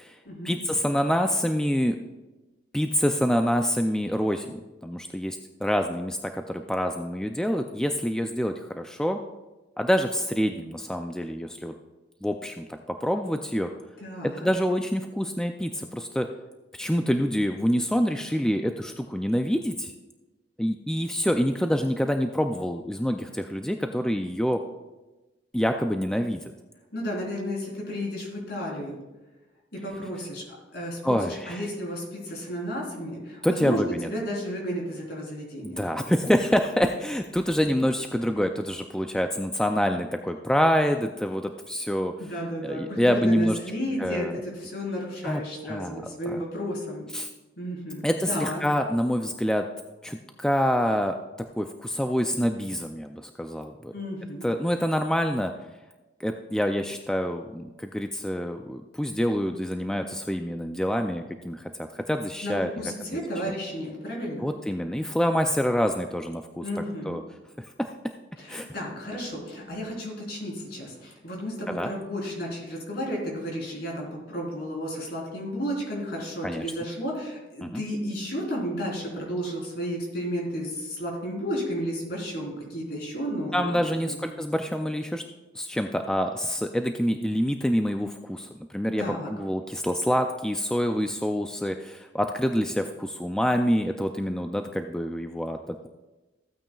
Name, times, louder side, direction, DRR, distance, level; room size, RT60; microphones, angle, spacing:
voice 1, 0.4-2.0 2.7-9.2 9.8-11.7 12.2-13.7 14.4-16.3 16.7-19.9 20.6-24.6 25.5-26.5 31.0-31.6 33.4-34.1 35.6-42.1 42.6-43.6 44.0-44.4 45.2-45.4 45.7-46.4 47.1-47.3 48.0-49.7 50.0-51.2 51.6-53.9 54.4-55.5 56.2-62.7 63.1-63.2 64.4-66.6 67.1-67.2 67.6-67.9 68.5-68.7 71.7-71.9 76.4-76.7 77.6-77.8 83.5-85.2 85.5-95.9, equal, 5° left, 5 dB, 0.3 m, -26 dB
voice 2, 14.0-14.5 26.9-29.0 29.7-30.4 30.7-35.8 42.2-47.1 47.6-48.6 53.9-54.5 62.4-64.5 66.6-67.2 68.4-84.1 89.0-89.3, equal, 60° left, -3 dB, 3.7 m, -33 dB
15.0 x 8.8 x 2.3 m, 1.1 s
head